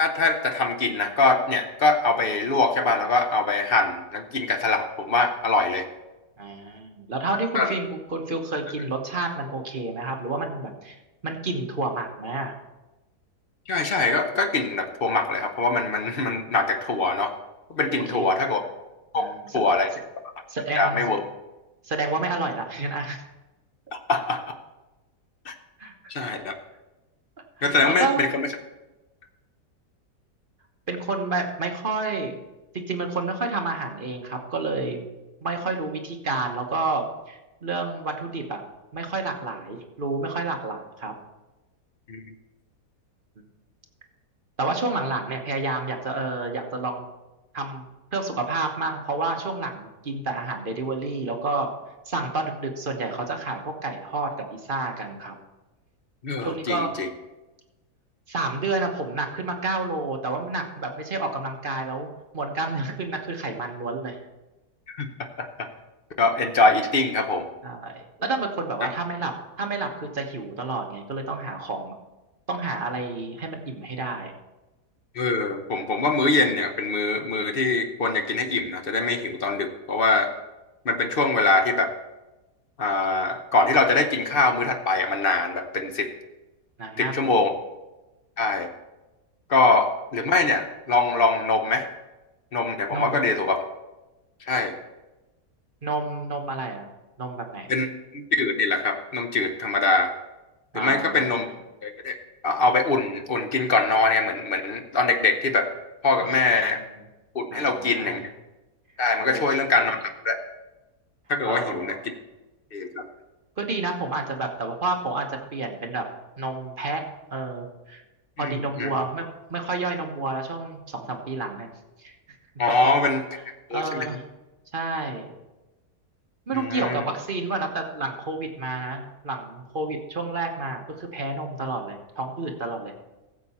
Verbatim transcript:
ถ้าถ้าจะทำกินนะก็เนี่ยก็เอาไปลวกใช่ป่ะแล้วก็เอาไปหั่นแล้วกินกับสลัดผมว่าอร่อยเลยอ่าแล้วเท่าที่คุณฟิลคุณฟิลเคยกินรสชาติมันโอเคไหมครับหรือว่ามันแบบมันกลิ่นถั่วหมักไหมอะใช่ใช่ก็ก็กลิ่นแบบถั่วหมักเลยครับเพราะว่ามันมันมันหมักจากถั่วเนาะก็เป็นกลิ่นโอเคถั่วถ้าเกิดพวกอ่าแสถั่วอะไรแสดงจะไม่เวิร์ก แสดงว่าไม่อร่อยละงั้นอ่ะ ใช่ครับก็แสดงว่าไม่แล้วก็เป็นคนไม่ใช่เป็นคนแบบไม่ค่อยจริงๆเป็นคนไม่ค่อยทำอาหารเองครับก็เลยไม่ค่อยรู้วิธีการแล้วก็เรื่องวัตถุดิบแบบไม่ค่อยหลากหลายรู้ไม่ค่อยหลากหลายครับอืมแต่ว่าช่วงหลังๆเนี่ยพยายามอยากจะเอออยากจะลองทำเพื่อสุขภาพมั่งเพราะว่าช่วงหลังกินแต่อาหารเดลิเวอรี่แล้วก็สั่งตอนดึกๆส่วนใหญ่เขาจะขายพวกไก่ทอดกับพิซซ่ากันครับเออช่วงนี้ก็ จริงจริงสามเดือนนะผมหนักขึ้นมาเก้าโลแต่ว่ามันหนักแบบไม่ใช่ออกกำลังกายแล้วหมดกล้ามเนื้อขึ้นนะคือไขมันล้วนเลยก็ enjoy eating ครับผมใช่แล้วถ้าเป็นคนแบบว่าถ้าไม่หลับถ้าไม่หลับคือจะหิวตลอดไงก็เลยต้องหาของต้องหาอะไรให้มันอิ่มให้ได้เออผมผมว่ามื้อเย็นเนี่ยเป็นมื้อมื้อที่ควรจะกินให้อิ่มนะจะได้ไม่หิวตอนดึกเพราะว่ามันเป็นช่วงเวลาที่แบบอ่าก่อนที่เราจะได้กินข้าวมื้อถัดไปอะมันนานแบบเป็นสิบนะนะสิบชั่วโมงใช่ก็หรือไม่เนี่ยลองลองนมไหมนมเนี่ยผนมมว่าก็ดีสุขภาพใช่ นมนมอะไรอ่ะนมแบบไหนเป็นนมจืดนี่แหละครับนมจืดธรรมดาหรืออ่าไม่ก็เป็นนมเลยก็ได้เอาเอาไปอุ่นอุ่นกินก่อนนอนเนี่ยเหมือนเหมือนตอนเด็กๆที่แบบพ่อกับแม่อุ่นให้เรากินอย่างเงี้ยใช่มันก็โอ้ช่วยเรื่องการนอนหลับด้วยถ้าเกิดว่าหิวเนี่ยกินเองครับก็ดีนะผมอาจจะแบบแต่ว่าพ่อผมอาจจะเปลี่ยนเป็นแบบนมแพะเออพออืมดีนมอืมวัวไม่ไม่ค่อยย่อยนมวัวแล้วช่วงสองสามปีหลังเนี่ย อ๋อเป็นเออใช่ไหมใช่ไม่อืรู้เกี่ยวกับวัคมซีนว่านะแต่หลังโควิดมานะหลังโควิดช่วงแรกมาก็คือแพ้นมตลอดเลยท้องอืดตลอดเลย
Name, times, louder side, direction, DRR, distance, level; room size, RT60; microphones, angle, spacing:
voice 1, 0.0-5.8 7.5-7.7 13.7-17.3 17.7-18.6 19.1-19.3 19.5-19.9 20.8-21.2 23.9-24.4 25.5-25.6 26.1-26.5 27.6-28.5 42.1-42.2 56.2-57.1 64.9-65.7 66.2-67.5 75.1-80.3 80.8-81.9 82.8-86.1 87.0-87.5 88.4-88.7 89.5-91.8 92.5-93.6 94.5-94.7 97.7-97.9 98.1-100.1 100.7-101.5 101.8-102.1 102.4-105.7 106.0-106.8 107.3-108.2 109.0-110.0 110.2-110.4 111.3-112.0 112.7-113.0 118.4-118.9 122.6-123.2 123.7-124.1 126.5-127.0, left 3 dB, 45° left, 6 dB, 0.8 m, -23 dB
voice 2, 6.4-12.6 17.9-18.3 19.1-19.6 20.5-21.0 21.8-23.2 25.8-25.9 27.6-28.3 30.9-32.4 32.7-35.0 35.4-38.6 38.9-41.1 44.6-47.0 47.5-47.8 48.1-51.7 52.1-55.3 56.4-56.9 58.3-62.1 62.3-64.2 67.6-69.3 69.6-71.9 72.5-74.3 86.8-87.4 92.9-93.2 95.8-96.9 97.2-97.7 100.7-101.4 106.2-106.4 107.5-108.2 109.2-109.7 111.4-112.1 113.6-116.0 116.4-117.0 117.3-118.0 118.4-121.7 122.0-122.4 122.8-123.0 123.7-124.2 124.7-125.3 126.5-132.9, right 3 dB, 35° right, 3 dB, 1.0 m, -29 dB
15.0 x 7.4 x 4.2 m, 1.1 s
omnidirectional pair, 1.8 m